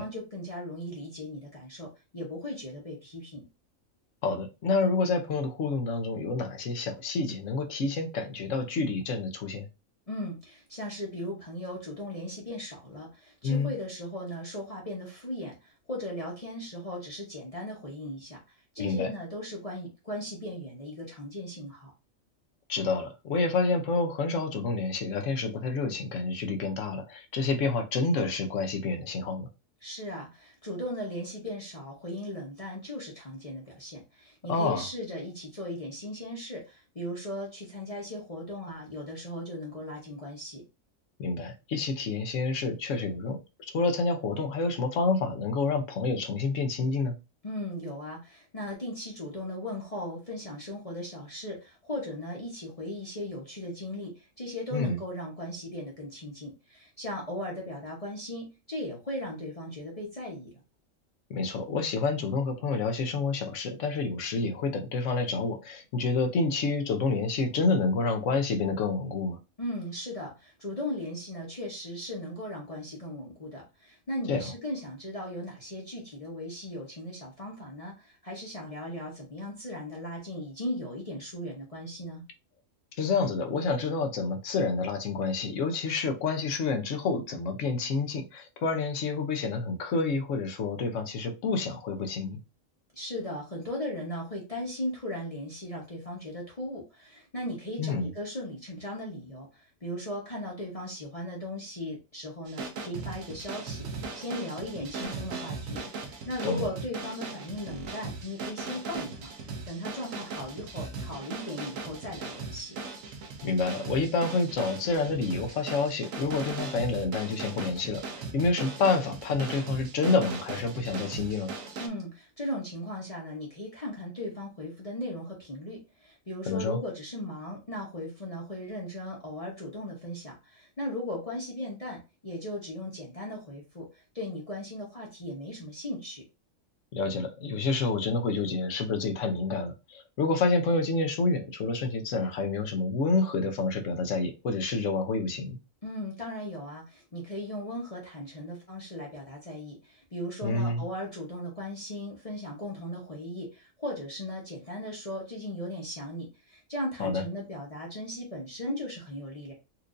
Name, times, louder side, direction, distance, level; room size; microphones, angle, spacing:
voice 1, 0.0-3.4 10.1-18.4 18.7-21.9 29.8-40.6 47.4-60.6 69.6-82.2 92.9-112.8 121.8-136.2 145.8-159.5, left 1 dB, 30° left, 0.9 m, -37 dB
voice 2, 4.2-9.7 13.4-13.7 18.8-19.1 22.7-29.5 34.5-34.8 41.2-47.1 54.7-55.0 61.3-69.4 74.3-74.5 83.0-92.4 97.8-98.1 106.4-106.7 113.4-121.5 126.5-126.8 136.9-145.6 150.4-150.8 157.0-157.2, left 3 dB, 70° left, 1.0 m, -28 dB
sound 1, 102.5-121.9, right 4 dB, 75° right, 1.1 m, -38 dB
4.4 x 2.5 x 2.5 m
omnidirectional pair, 1.4 m